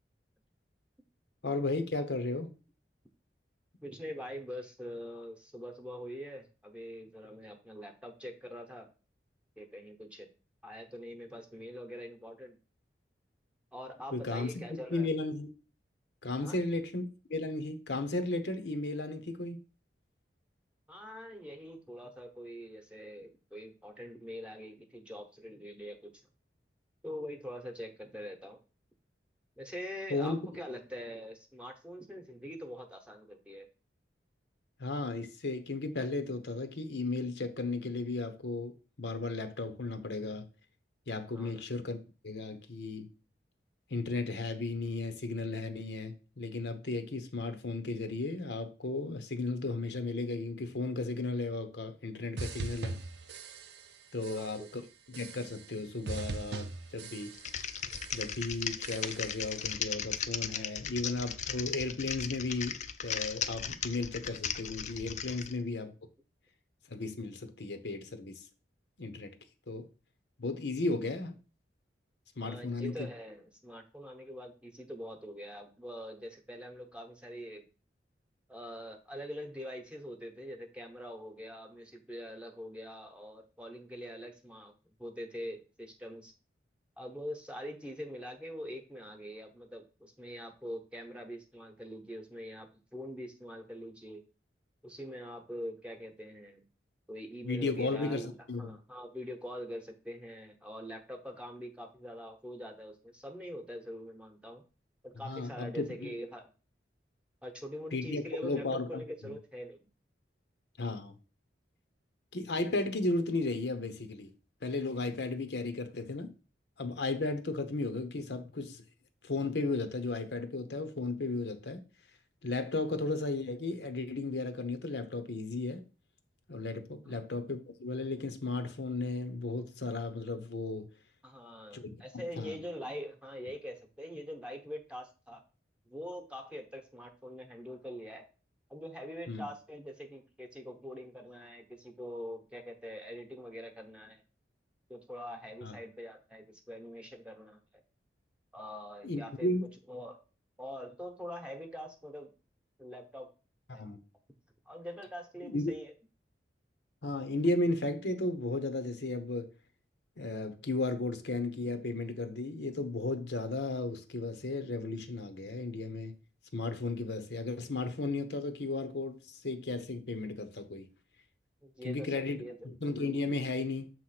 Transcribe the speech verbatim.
और भाई क्या कर रहे हो? कुछ नहीं भाई, बस सुबह सुबह हुई है। अभी जरा मैं अपना लैपटॉप चेक कर रहा था कि कहीं कुछ आया तो नहीं मेरे पास, मेल वगैरह इंपॉर्टेंट। और आप कोई काम बताइए से क्या चल रिलेटेड रहा है। ईमेल आनी थी? काम से हाँ। रिलेटेड ईमेल आनी थी? काम से रिलेटेड ईमेल आनी थी कोई? हाँ, यही थोड़ा सा कोई जैसे कोई इंपॉर्टेंट मेल आ गई कि थी जॉब से रिलेटेड या कुछ, तो वही थोड़ा सा चेक करते रहता हूँ। वैसे फोन। आपको क्या लगता है, स्मार्टफोन्स ने जिंदगी तो बहुत आसान कर दी है। हाँ, इससे क्योंकि पहले तो होता था कि ईमेल चेक करने के लिए भी आपको बार बार लैपटॉप खोलना पड़ेगा, या आपको हाँ मेक श्योर करना पड़ेगा कि इंटरनेट है भी नहीं है, सिग्नल है नहीं है। लेकिन अब तो यह है कि स्मार्टफोन के जरिए आपको सिग्नल तो हमेशा मिलेगा, क्योंकि फ़ोन का सिग्नल है, आपका इंटरनेट का सिग्नल है। तो आप कब चेक कर सकते हो, सुबह रात, जब भी जब भी ट्रैवल कर रहे हो क्योंकि आपका फ़ोन है। इवन आप एयरप्लेन्स में भी अ, आप ईमेल चेक कर सकते हो, क्योंकि एयरप्लेन्स में भी आपको सर्विस मिल सकती है, पेड सर्विस इंटरनेट की। तो बहुत इजी हो गया है हाँ, स्मार्टफोन ये आने तो के बाद। है। स्मार्टफोन आने के बाद इजी तो बहुत हो गया। अब अ, जैसे पहले हम लोग काफी सारी अलग अलग डिवाइसेस होते थे, जैसे कैमरा हो गया, म्यूजिक प्लेयर अलग हो गया, और कॉलिंग के लिए अलग स्मार्ट होते थे सिस्टम्स। अब सारी चीजें मिला के वो एक में आ गई। अब मतलब उसमें ही आप कैमरा भी इस्तेमाल कर लीजिए, उसमें ही आप फोन भी इस्तेमाल कर लीजिए, उसी में आप क्या कहते हैं, कोई ईमेल वीडियो कॉल भी कर वगैरह। सकते हो। हाँ हाँ, वीडियो कॉल कर सकते हैं, और लैपटॉप का काम भी काफी ज्यादा हो जाता है उसमें। सब नहीं होता है जरूर, मैं मानता हूँ, पर काफी हाँ, सारा, अब तो जैसे कि हर, हर छोटी मोटी चीज के पीडीएफ लिए अब खोलो, लैपटॉप पावर खोलने की पॉइंट। जरूरत है नहीं। हाँ, कि आईपैड की जरूरत नहीं रही है अब बेसिकली। पहले लोग आईपैड भी कैरी करते थे ना। अब आईपैड तो खत्म ही हो गया, क्योंकि सब कुछ फ़ोन पे भी हो जाता है। जो आईपैड पे होता है वो फ़ोन पे भी हो जाता है। लैपटॉप का थोड़ा सा ये है कि एडिटिंग वगैरह करनी हो तो लैपटॉप इजी है, और लैपटॉप हाँ लैपटॉप पे पॉसिबल है। लेकिन स्मार्टफोन ने बहुत सारा, मतलब वो जो हाँ, ऐसे था। ये जो लाइट, हाँ यही कह सकते हैं, ये जो लाइट वेट टास्क था वो काफी हद तक स्मार्टफोन ने हैंडल कर लिया है। अब जो हैवी वेट हम्म। टास्क है, जैसे कि किसी को कोडिंग करना है, किसी को क्या कहते हैं एडिटिंग वगैरह करना है, जो थोड़ा हैवी हाँ, साइड पे जाता है, किसी को एनिमेशन करना है, आ, या फिर इंजीनियरिंग। कुछ और और तो थोड़ा हैवी टास्क मतलब लैपटॉप है। हाँ, और जनरल टास्क के लिए भी सही है। हाँ, इंडिया में इनफैक्ट ये तो बहुत ज़्यादा, जैसे अब क्यू आर कोड स्कैन किया, पेमेंट कर दी, ये तो बहुत ज़्यादा उसकी वजह से रेवोल्यूशन आ गया है इंडिया में। स्मार्टफोन की वजह से, अगर स्मार्टफोन नहीं होता तो क्यू आर कोड से कैसे पेमेंट करता कोई? ये क्योंकि तो सही क्रेडिट है, ये तो सिस्टम तो इंडिया में है ही नहीं।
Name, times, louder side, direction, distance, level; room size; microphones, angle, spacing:
voice 1, 1.4-2.5 14.1-15.5 16.2-19.6 30.1-30.4 34.8-40.4 41.1-42.0 42.2-43.1 43.9-53.0 54.1-54.8 55.1-57.3 58.1-62.8 63.0-65.9 66.9-68.4 69.0-69.3 69.7-69.9 70.4-71.3 72.4-73.1 97.4-98.7 105.2-106.1 107.9-109.3 110.8-111.1 112.3-114.3 114.6-116.3 116.8-118.8 119.2-121.8 122.4-125.8 126.5-130.9 131.7-131.8 132.1-132.6 139.3-139.4 145.6-145.7 149.0-149.6 153.7-154.0 155.4-155.7 157.0-159.5 160.2-166.1 166.5-170.9 171.8-172.4 172.8-173.9, left 2 dB, 75° left, 0.9 m, -35 dB
voice 2, 3.8-8.9 9.6-10.3 10.6-12.6 13.7-15.1 16.4-16.6 20.9-26.1 27.0-28.6 29.6-33.7 41.3-41.6 54.3-54.7 72.4-77.7 78.5-86.3 87.0-94.2 94.8-96.7 97.1-104.6 105.0-106.5 107.4-109.9 127.0-127.2 131.2-135.4 135.9-138.2 138.7-144.2 144.9-147.8 148.5-149.5 149.9-150.2 150.6-152.3 152.8-153.3 153.7-153.8 154.7-155.9 171.6-172.7, equal, 5° right, 0.9 m, -44 dB
sound 1, 52.4-54.0 54.2-54.7 55.1-55.8 56.1-57.6 57.9-58.4 58.8-59.5, right 3 dB, 70° right, 0.6 m, -41 dB
Typing, 57.3-65.5, left 8 dB, 40° left, 0.5 m, -37 dB
7.2 x 3.1 x 5.7 m
head